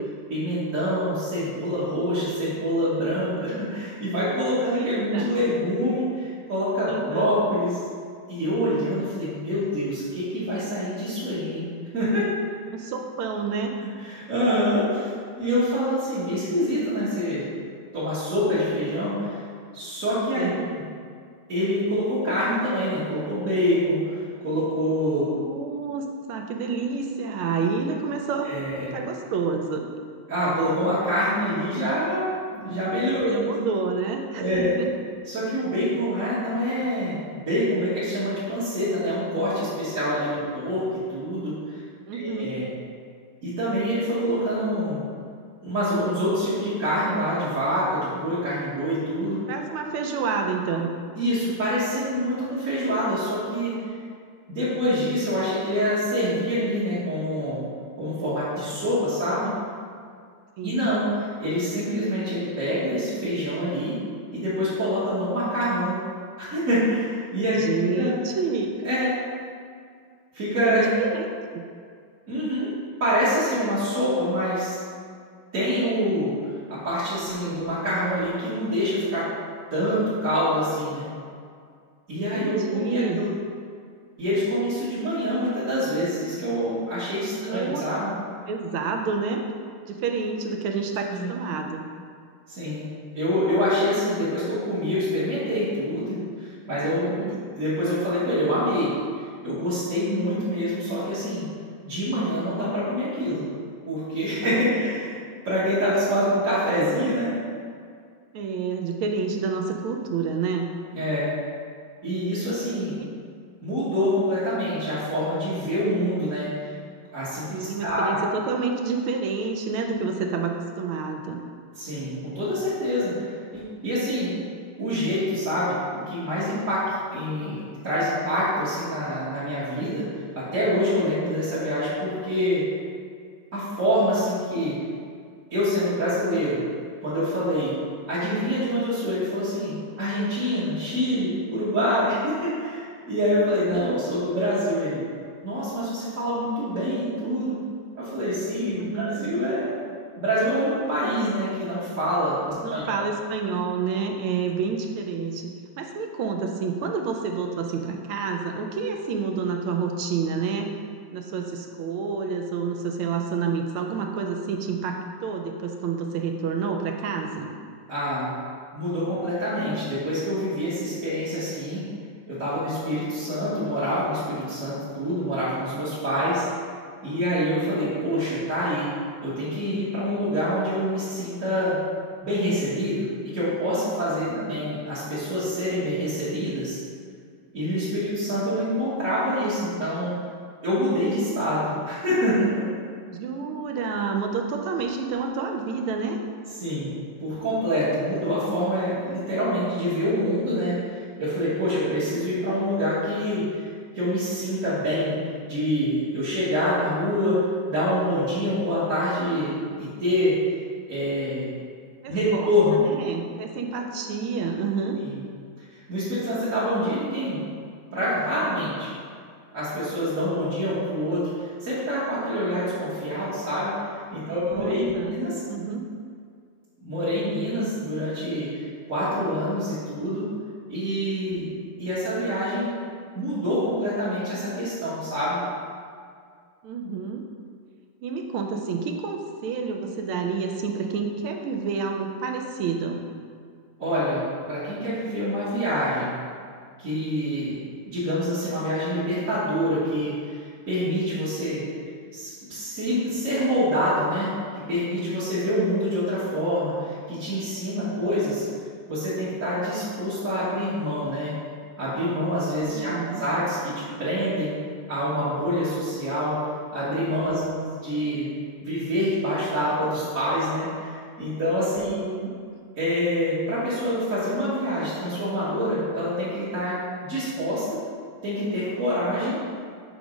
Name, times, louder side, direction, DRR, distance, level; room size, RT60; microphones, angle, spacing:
voice 1, 0.3-7.7 8.3-11.7 11.9-12.3 14.0-15.1 15.4-17.4 17.9-19.4 19.7-20.5 21.5-25.2 28.4-28.9 30.3-32.3 32.5-33.3 34.4-34.8 35.3-41.8 42.1-42.7 43.4-45.0 45.6-49.4 51.2-53.9 54.5-57.6 58.0-59.5 60.6-64.0 64.3-66.0 66.4-67.7 67.9-68.1 68.8-69.1 70.3-70.9 72.3-72.7 73.0-74.8 75.5-79.2 79.7-81.1 82.1-83.3 84.2-88.1 91.1-91.3 92.5-92.9 93.1-97.1 97.5-98.9 99.4-101.4 101.8-103.5 103.9-105.1 105.4-107.3 110.9-111.3 112.0-113.0 113.6-116.7 117.1-118.2 121.8-124.3 124.8-132.6 133.5-134.7 135.5-136.6 137.0-137.7 138.1-145.0 145.4-147.6 147.9-149.7 150.2-153.0 167.9-168.3 168.7-171.8 172.3-176.5 177.0-178.9 179.2-181.7 182.2-186.8 187.5-190.1 190.6-192.6 196.6-196.9 197.2-203.7 203.9-205.2 205.4-210.3 210.9-211.5 212.1-212.7 215.0-215.2 215.9-217.4 217.9-218.9 219.5-225.4 226.8-228.6 228.9-230.3 230.7-231.5 231.8-232.8 233.1-235.4 243.8-244.2 244.5-246.1 246.8-247.6 247.8-251.6 252.1-254.3 254.7-258.4 258.9-261.3 261.8-264.5 264.9-266.4 266.7-267.6 267.8-268.3 268.6-272.0 272.8-277.6 278.2-279.4, equal, 40° right, -12 dB, 1.7 m, -26 dB
voice 2, 4.7-5.4 6.9-7.3 12.7-13.7 20.4-20.7 25.3-28.5 28.9-29.9 33.3-34.9 42.1-42.5 49.5-50.9 60.6-60.8 67.6-68.7 70.6-71.6 82.1-83.2 87.3-87.8 88.1-88.2 88.5-89.4 89.9-91.9 97.0-97.4 104.5-104.9 108.3-110.7 113.0-113.1 117.5-121.4 143.8-144.0 148.8-149.3 152.6-160.7 161.1-167.5 184.3-184.6 193.1-196.2 212.0-215.0 224.2-225.2 225.5-225.9 236.6-237.2 238.0-243.0 262.7-263.2 267.3-267.8 271.9-272.4, right 5 dB, 80° right, 3 dB, 1.4 m, -29 dB
5.9 x 3.6 x 5.0 m, 2.1 s
omnidirectional pair, 2.3 m